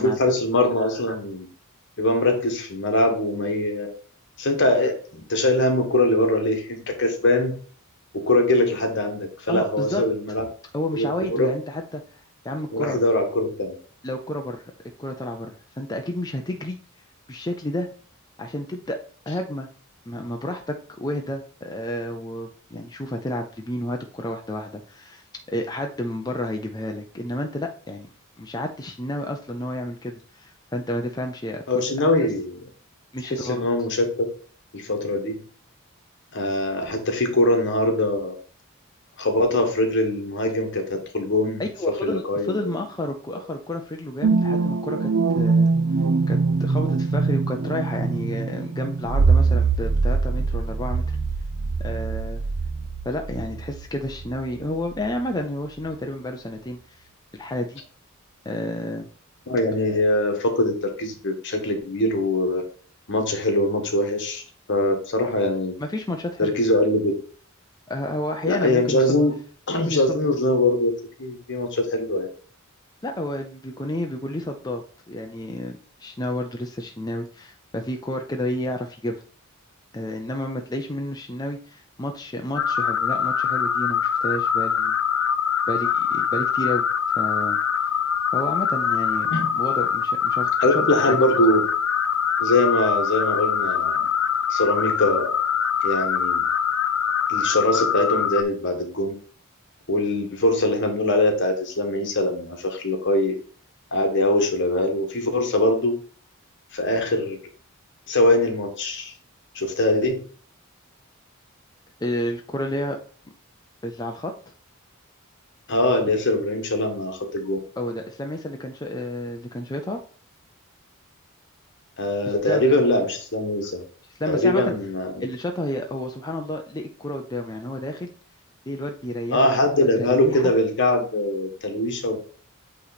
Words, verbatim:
المفروض حارس المرمى اصلا يبقى مركز في الملعب وما ي... بس انت انت شايل هم الكرة اللي بره ليه؟ انت كسبان والكرة تجيلك لحد عندك، فلا اه هو ساب بالظبط، الملعب هو مش عوايده يعني. والكرة انت حتى يا عم وراح الكرة، يدور على الكرة التانية. لو الكرة بره، الكرة طالعة بره، فانت اكيد مش هتجري بالشكل ده عشان تبدأ هجمة. ما ما براحتك واهدى، آه ويعني شوف هتلعب لمين وهات الكرة واحدة واحدة، آه حد من بره هيجيبها لك. انما انت لا، يعني مش عادت الشناوي اصلا ان هو يعمل كده، فانت ما تفهمش هو اكيد الشناوي احداث مش تحس ان هو غلط. مشتت الفترة دي. آه حتى في كرة النهاردة خبطها في رجل المهاجم كانت هتدخل جون ايوه، فخر فضل لقاي. فضل مأخر الك- اخر الكرة في رجله جامد لحد ما الكرة كانت كانت خبطت في فخري وكانت رايحة يعني جنب العارضة مثلا ب ثلاثة متر ولا أربعة متر. آه فلا يعني تحس كده الشناوي هو يعني عامة، هو الشناوي تقريبا بقاله سنتين في الحالة دي. آه آه، يعني آه، فقد التركيز بشكل كبير، وماتش حلو وماتش وحش، فبصراحة يعني مفيش ماتشات حلوة، تركيزه قل جدا. آه هو لا أحيانا هي مش ممكن بيصد عايزين مش مش عايزين بيصد. نظلمه برضه، في في ماتشات حلوة يعني. لا هو بيكون ايه، بيكون ليه صدات يعني. الشناوي برضه لسه الشناوي، ففي كور كده ايه يعرف يجيبها. آه انما ما تلاقيش منه الشناوي ماتش ماتش حلو. لا ماتش حلو دي انا ما شفتهاش بقالي بقالي بقالي كتير قوي. ف فهو عامة يعني وضع مش مش هف- مش على كل هفضل حال شايف. برضه زي ما زي ما قلنا سيراميكا يعني الشراسة بتاعتهم زادت بعد الجون، والفرصة اللي احنا بنقول عليها بتاعت إسلام عيسى لما فخر لقاي قعد يهوش ولعبها له، وفي فرصة برضه في آخر ثواني الماتش شفتها دي. الكرة اللي هي اللي على الخط، اه اللي ياسر إبراهيم شالها من على خط الجون. او ده اسلام عيسى اللي كان شا... آه، اللي كان شايطها. آه اسلام تقريبا لا مش إسلام عيسى مش اسلام، بس هي عامة تقريبا. اللي شاطها هي هو سبحان الله لقي الكرة قدامه، يعني هو داخل ليه الواد اه بيريحها حد كده لعبها له كده تريحة. بالكعب آه، تلويشة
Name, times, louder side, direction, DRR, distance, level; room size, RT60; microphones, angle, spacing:
voice 1, 0.0-1.5 2.0-3.9 4.4-7.5 8.1-10.4 10.9-11.5 12.7-13.8 31.7-32.5 33.3-34.3 34.7-35.4 36.3-38.3 39.2-41.6 41.9-42.8 59.5-62.6 63.1-64.4 64.7-65.8 66.4-67.2 68.5-69.4 69.7-72.3 89.3-89.5 90.6-91.7 92.4-94.1 94.5-95.4 95.8-96.4 97.3-99.1 99.9-103.4 103.9-106.0 106.7-107.4 108.1-109.1 109.5-110.2 115.7-117.6 122.0-123.8 124.3-125.2 129.3-132.2, left 1 dB, 60° left, 5 dB, 1.4 m, -22 dB
voice 2, 9.5-10.0 10.7-13.0 14.0-14.6 15.0-16.8 17.3-17.9 18.4-19.0 19.3-19.7 20.1-28.1 28.4-32.3 33.1-33.7 41.6-45.7 46.3-51.0 51.8-52.4 53.0-57.0 57.3-57.8 58.4-59.1 65.8-66.5 67.9-69.1 69.7-70.0 73.0-79.2 79.9-84.9 85.7-86.8 87.2-87.6 88.3-90.5 90.7-91.2 112.0-113.0 113.8-114.3 117.8-120.0 122.4-122.8 124.2-124.7 125.2-128.1 128.7-130.5, left 1 dB, 20° left, 3 dB, 0.6 m, -30 dB
Chord One (Pad), 44.2-54.7 55.0-55.1, right 4 dB, 90° right, 0.6 m, -23 dB
sound 1, 82.6-98.4, left 7 dB, 75° left, 0.5 m, -23 dB
8.5 x 3.2 x 4.1 m, 0.42 s
head